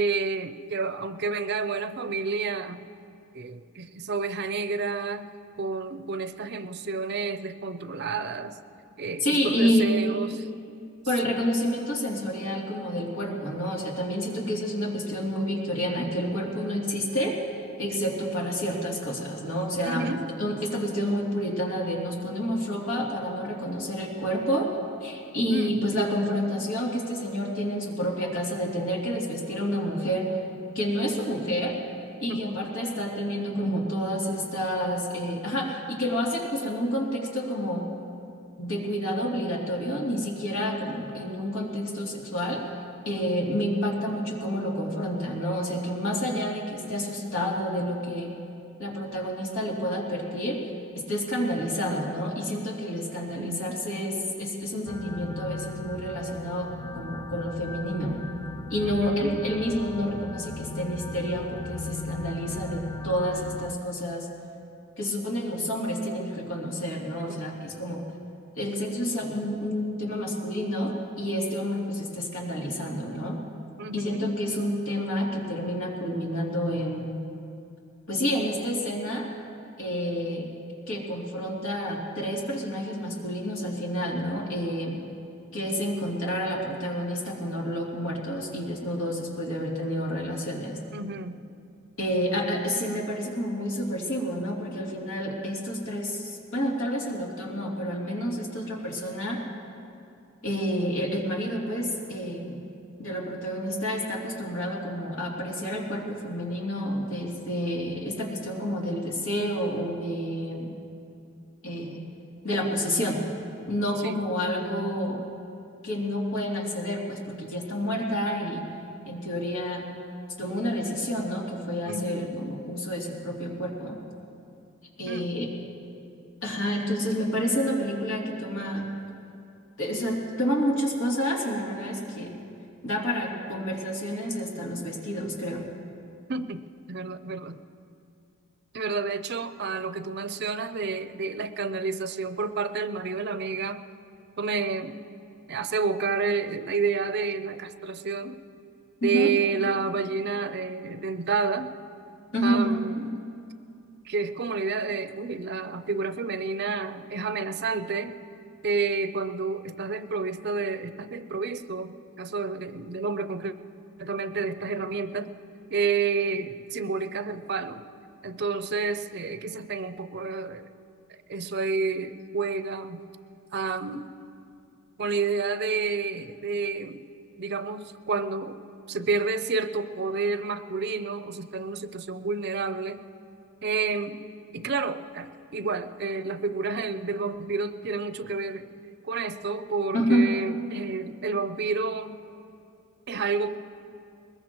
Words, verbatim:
eh, que aunque venga de buena familia, eh, esa oveja negra con, con estas emociones descontroladas, eh, Sí, estos deseos. y por el reconocimiento sensorial como del cuerpo, ¿no? O sea, también siento que esa es una cuestión muy victoriana, que el cuerpo no existe excepto para ciertas cosas, ¿no? O sea, Ujú. esta cuestión muy puritana de nos ponemos ropa para no reconocer el cuerpo y Mm. pues la confrontación que este señor tiene en su propia casa de tener que desvestir a una mujer que no es su mujer y que aparte está teniendo como todas estas, eh, ajá, y que lo hace justo en un contexto como de cuidado obligatorio, ni siquiera como en un contexto sexual, eh, me impacta mucho cómo lo confronta, ¿no? O sea, que más allá de que esté asustado de lo que la protagonista le pueda advertir, esté escandalizado, ¿no? Y siento que el escandalizarse es, es, es un sentimiento a veces muy relacionado como con lo femenino. Y no, él, él mismo no reconoce que esté en histeria porque se escandaliza de todas estas cosas que se supone que los hombres tienen que reconocer, ¿no? O sea, que es como el sexo es un, un tema masculino y este hombre pues está escandalizando, ¿no? Y Ujú. siento que es un tema que termina culminando en, pues sí, en esta escena eh, que confronta a tres personajes masculinos al final, ¿no? Eh, que es encontrar a la protagonista con Orlok muertos y desnudos después de haber tenido relaciones. Ujú. Eh, a- a- se me parece como muy subversivo, ¿no? Porque al final estos tres, bueno, tal vez el doctor no, pero al menos esta otra persona, eh, el, el marido, pues, eh, de la protagonista está acostumbrado como a apreciar el cuerpo femenino desde esta cuestión como del deseo o de, eh, de la posesión, no Sí. como algo que no pueden acceder, pues, porque ya está muerta y en teoría pues, tomó una decisión, ¿no? Que fue hacer Ujú. como uso de su propio cuerpo. Mm. Eh, ajá, entonces me parece una película que toma, o sea, toma muchas cosas y la verdad es que da para conversaciones hasta los vestidos, creo. Es verdad, es verdad. Es verdad, de hecho, a lo que tú mencionas de, de la escandalización por parte del marido de la amiga, esto me, me hace evocar eh, la idea de la castración Ujú, de la ballena eh, dentada, ujú, am, que es como la idea de uy, la figura femenina es amenazante eh, cuando estás desprovista de, estás desprovisto, en caso de- del hombre concretamente, de estas herramientas eh, simbólicas del palo. Entonces, eh, quizás tenga un poco de eso ahí, juega am, con la idea de, de, digamos, cuando se pierde cierto poder masculino o se está en una situación vulnerable. Eh, y claro, igual, eh, las figuras del, del vampiro tienen mucho que ver con esto, ujú, porque eh, el vampiro es algo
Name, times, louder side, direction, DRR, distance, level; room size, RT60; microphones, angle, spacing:
voice 1, 0.0-2.8 3.3-5.3 5.6-8.6 9.0-10.5 19.9-20.3 25.5-25.8 32.3-32.6 53.4-53.8 58.8-59.3 67.3-67.4 73.8-74.3 90.9-91.4 114.0-114.2 121.9-122.4 125.1-125.3 136.3-136.6 136.9-137.6 138.7-143.8 144.4-145.0 145.5-148.4 149.0-151.7 152.4-153.2 154.1-158.2 158.6-163.5 164.0-165.3 165.7-167.8 168.2-170.7 171.3-173.0 173.5-174.1 175.0-177.0 177.4-178.6 178.9-183.0 183.6-184.2 184.5-188.7 189.0-192.2 193.1-193.6, right 4 dB, 55° right, 12 dB, 0.6 m, -30 dB
voice 2, 9.2-10.0 11.1-17.4 17.8-20.1 20.4-24.7 25.0-30.4 30.7-31.8 32.2-37.8 38.6-42.6 43.0-48.3 48.8-50.6 50.9-58.2 58.7-64.3 65.0-68.0 68.6-73.4 73.9-77.1 78.1-79.3 79.8-80.5 80.9-85.0 85.5-90.8 92.0-99.4 100.4-102.6 103.0-110.7 111.6-112.0 112.4-113.2 113.7-115.2 115.8-118.7 119.0-119.9 120.4-124.0 125.0-125.5 126.4-128.9 129.8-132.4 132.8-135.7 149.0-149.3 152.3-152.6 189.9-190.3, equal, 80° left, -3 dB, 3.0 m, -29 dB
sound 1, 54.9-63.8, left 3 dB, 15° left, 0.3 m, -37 dB
22.0 x 21.0 x 3.1 m, 2.5 s
head